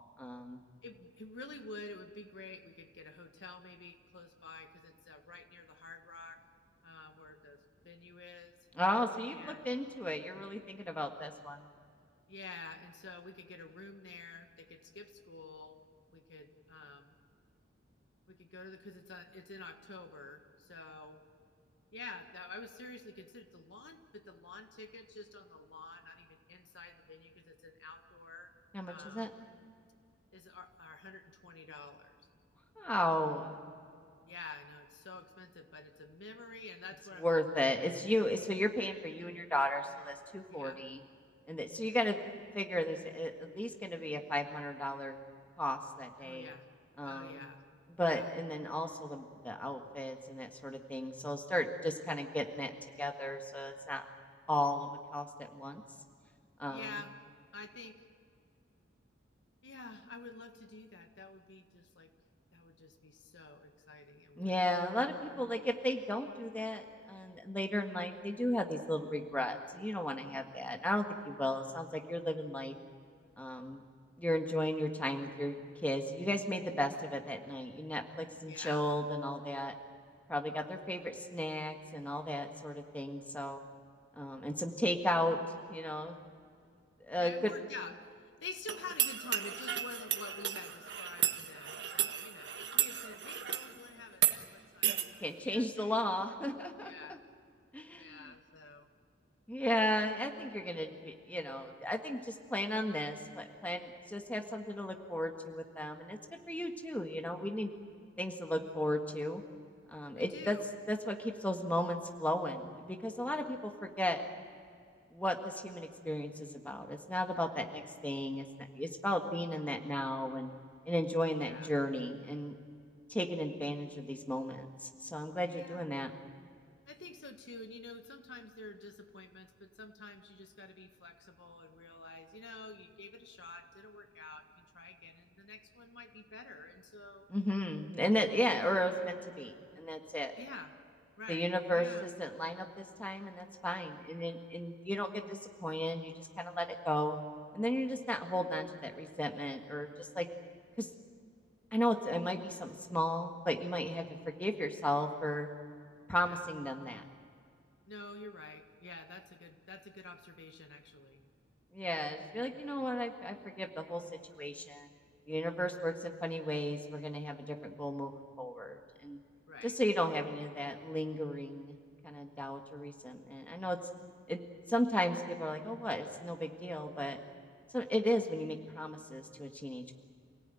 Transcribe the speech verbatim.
Um, It it really would. It would be great. We could get a hotel maybe close by because it's uh, right near the Hard Rock uh, where the venue is. oh, so you've And looked into it. You're really thinking about this one. yeah, and so we could get a room there. They could skip school. We could um, we could go to the because it's a, it's in October. So yeah, that, I was seriously considered the lawn, but the lawn tickets just on the lawn, not even inside the venue because it's an outdoor. How much is it? Um, is are, are one hundred twenty dollars. Wow. Yeah, I know it's so expensive, but it's a memory, and that's It's what I'm. worth it. It's you. So you're paying for you and your daughter, so that's two Yeah, forty, and that, so you got to figure there's at at least going to be a five hundred dollar cost that oh day. yeah, oh Um, yeah, but and then also the the outfits and that sort of thing. So start just kind of getting that together, so it's not all of a cost at once. yeah. Um, I think yeah, I would love to do that. That would be just like that would just be so exciting and Yeah, a lot of people, like, if they don't do that, um, later in life, they do have these little regrets. You don't wanna have that. I don't think you will. It sounds like you're living life. Um, you're enjoying your time with your kids. You guys made the best of it that night. You Netflixed and yeah, chilled and all that. Probably got their favorite snacks and all that sort of thing, so, um, and some takeout, you know, uh, yeah. It good. worked out. They still had a good time. It just wasn't what we had described to them. But you know, we had said, hey, girls, we're having this. Let's not Can't change the law. yeah, yeah. So Yeah, I think you're gonna be, you know, I think just plan on this, but plan, just have something to look forward to with them, and it's good for you too. You know, we need things to look forward to. Um, we it do. that's that's what keeps those moments flowing because a lot of people forget what this human experience is about. It's not about that next thing. It's not, it's about being in that now and and enjoying that Yeah, journey and taking advantage of these moments. So I'm glad you're yeah. doing that. I think so too. And you know, sometimes there are disappointments, but sometimes you just got to be flexible and realize, you know, you gave it a shot, didn't work out, you can try again, and the next one might be better. And so, Mhm, and that, yeah, or it was meant to be, and that's it. yeah, The right. universe Yeah, just didn't line up this time, and that's fine, and then and you don't get disappointed, you just kinda let it go, and then you're just not holding on to that resentment or just, like, because I know it's, it might be something small, but you might have to forgive yourself for yeah. promising them that. No, you're right. Yeah, that's a good that's a good observation actually. Yeah, just be like, "You know what? I I forgive the whole situation. The universe works in funny ways. We're gonna have a different goal moving forward." And just Right. so you don't have any of that lingering kind of doubt or resentment. I know it's it sometimes people are like, "Oh, what? It's no big deal," but so it is when you make promises to a teenager.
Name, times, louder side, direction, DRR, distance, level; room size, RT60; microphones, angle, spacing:
voice 1, 0.2-0.6 8.8-11.7 28.7-29.3 32.8-33.6 37.2-41.0 41.5-42.2 42.5-45.2 45.6-46.5 47.0-47.3 48.0-52.7 53.0-54.1 54.5-55.8 56.6-56.9 64.4-72.7 73.4-73.8 74.2-79.7 80.3-83.6 84.2-85.4 85.7-86.2 87.0-87.5 95.2-96.9 97.7-98.3 99.5-106.2 106.5-107.7 108.2-109.4 109.9-110.6 110.9-114.2 115.1-118.5 118.8-120.5 120.9-122.6 123.1-126.1 137.3-140.3 141.3-147.2 147.5-150.3 150.8-150.9 151.7-155.5 156.1-157.0 161.7-164.0 164.4-164.9 165.3-169.2 169.6-171.8 172.0-173.8 174.3-177.2 177.7-179.9, left 1 dB, 10° left, 3 dB, 1.7 m, -35 dB
voice 2, 0.8-6.4 6.8-7.6 7.8-8.5 9.3-9.7 12.3-15.8 16.1-17.2 18.3-21.2 21.9-28.5 28.9-29.3 30.3-32.2 34.3-37.3 40.5-40.8 41.8-41.9 46.2-46.7 47.1-47.6 48.0-48.3 56.7-57.2 57.5-58.0 59.6-62.1 62.5-65.5 78.4-78.8 87.2-88.1 88.4-96.0 96.8-97.2 98.0-98.9 110.1-110.7 121.4-121.7 125.4-125.9 126.9-137.3 138.5-138.7 140.4-140.7 141.2-142.1 156.2-156.5 157.9-161.2 161.8-162.1 162.5-162.9 169.5-169.8, left 3 dB, 70° left, 7 dB, 1.6 m, -49 dB
sound 1, 88.7-93.7 94.1-94.4 94.8-95.1, right 11 dB, 65° right, 1.5 m, -34 dB
28.5 x 18.5 x 9.1 m, 2.3 s
head